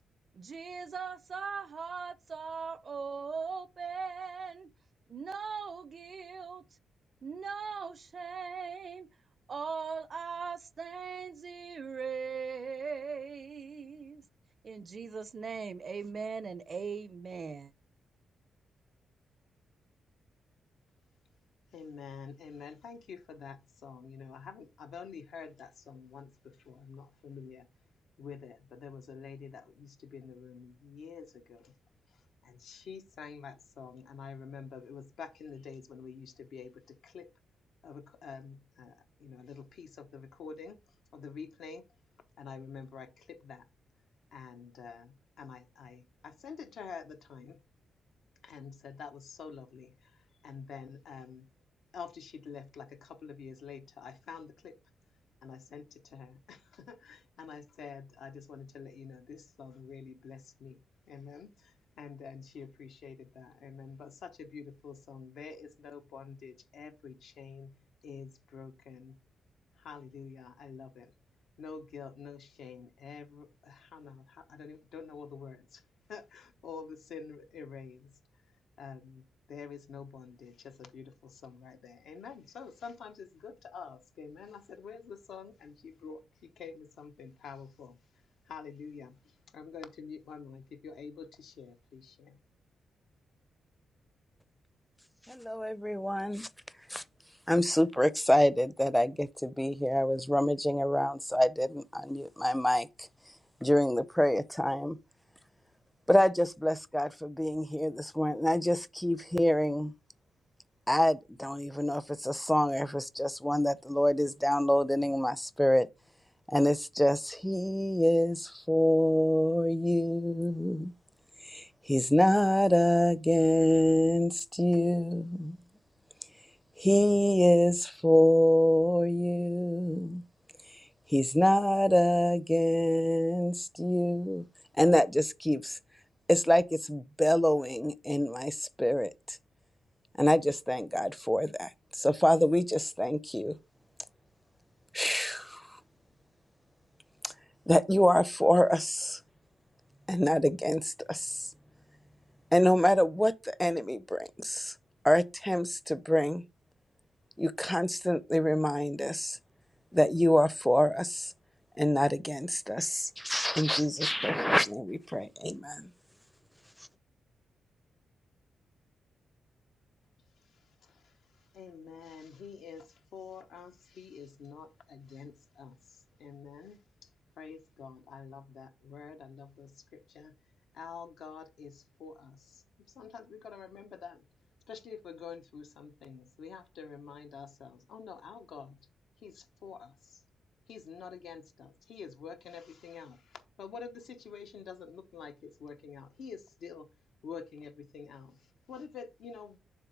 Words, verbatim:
Jesus, our hearts are open. No guilt, no shame, all our stains erased. In Jesus' name, amen and amen. Amen, amen. Thank you for that song. You know, I haven't, I've only heard that song once before. I'm not familiar with it, but there was a lady that used to be in the room years ago, and she sang that song. And I remember it was back in the days when we used to be able to clip a, rec- um, uh, you know, a little piece of the recording of the replay, and I remember I clipped that, and uh, and I, I I sent it to her at the time, and said that was so lovely, and then. Um, After she'd left, like a couple of years later, I found the clip and I sent it to her. And I said, I just wanted to let you know this song really blessed me. Amen. And and she appreciated that. Amen. But such a beautiful song. There is no bondage. Every chain is broken. Hallelujah. I love it. No guilt, no shame. Every, I don't know, I don't, even, don't know all the words. All the sin erased. Um, there is no bondage. That's a beautiful song right there. Amen. So sometimes it's good to ask. Amen. I said, where's the song? And she brought, she came with something powerful. Hallelujah. I'm going to mute my mic. If you're able to share, please share. Hello, everyone. I'm super excited that I get to be here. I was rummaging around, so I didn't unmute my mic during the prayer time. But I just bless God for being here this morning. I just keep hearing, I don't even know if it's a song or if it's just one that the Lord is downloading in my spirit. And it's just, He is for you. He's not against you. He is for you. He's not against you. And that just keeps, it's like it's bellowing in my spirit. And I just thank God for that. So, Father, we just thank you that you are for us and not against us. And no matter what the enemy brings or attempts to bring, you constantly remind us that you are for us and not against us. In Jesus' precious name we pray. Amen. Amen. He is for us. He is not against us. Amen. Praise God. I love that word. I love the scripture. Our God is for us. Sometimes we've got to remember that, especially if we're going through some things. We have to remind ourselves, oh no, our God, He's for us. He's not against us. He is working everything out. But what if the situation doesn't look like it's working out? He is still working everything out. What if it, you know,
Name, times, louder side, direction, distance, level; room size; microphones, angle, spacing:
voice 1, 0.3-4.7 5.1-6.6 7.2-9.1 9.5-14.3 14.6-17.7, right 5 dB, 50° right, 0.5 m, -39 dB
voice 2, 21.7-27.7 28.2-31.8 32.1-37.3 37.8-40.8 41.1-41.9 42.4-43.7 44.3-47.6 48.4-51.5 51.9-54.8 55.4-67.8 68.0-69.2 69.8-71.1 71.6-75.8 76.1-78.2 78.8-88.0 88.5-92.4 170.4-177.1 177.4-180.3 180.7-184.3 184.7-188.9 189.2-190.2 190.7-196.9 197.2-199.6, left 6 dB, 80° left, 0.9 m, -48 dB
voice 3, 95.3-96.5 96.9-97.0 97.5-103.1 103.6-105.0 106.1-109.9 110.9-115.9 116.5-120.9 121.4-125.6 126.8-130.2 131.1-134.5 134.8-135.8 136.3-139.4 140.2-141.7 142.0-143.6 144.9-145.6 147.2-147.3 147.7-149.2 150.1-151.5 152.5-154.7 155.0-156.4 157.4-159.4 159.9-161.3 161.8-165.9, left 1 dB, 5° left, 0.5 m, -26 dB
7.1 x 3.3 x 6.1 m
cardioid pair, 75°, 0 cm